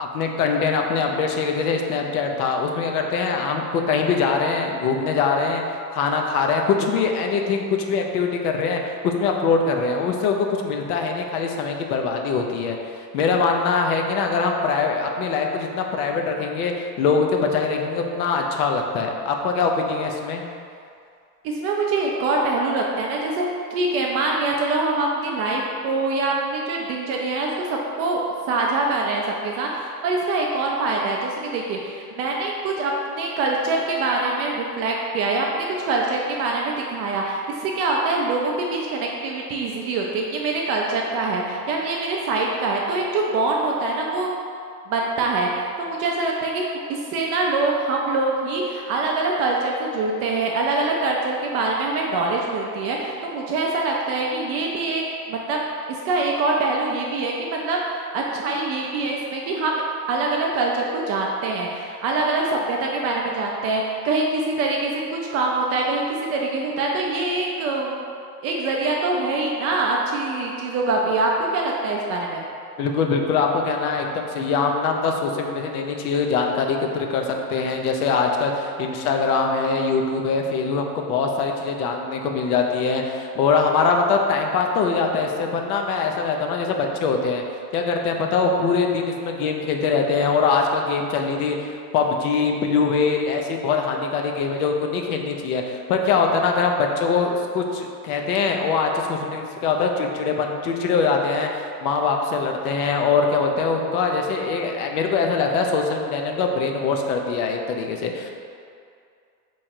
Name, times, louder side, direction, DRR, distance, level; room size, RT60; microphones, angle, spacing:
voice 1, 0.0-5.6 5.9-20.4 72.8-87.4 87.7-108.3, left 4 dB, 65° left, 3 dB, 0.7 m, -23 dB
voice 2, 21.4-44.3 44.9-55.0 55.3-55.6 56.0-68.0 68.4-72.4, right 3 dB, 35° right, -1 dB, 0.4 m, -24 dB
3.7 x 3.1 x 4.4 m, 2.4 s
hypercardioid pair, 110°, 49 cm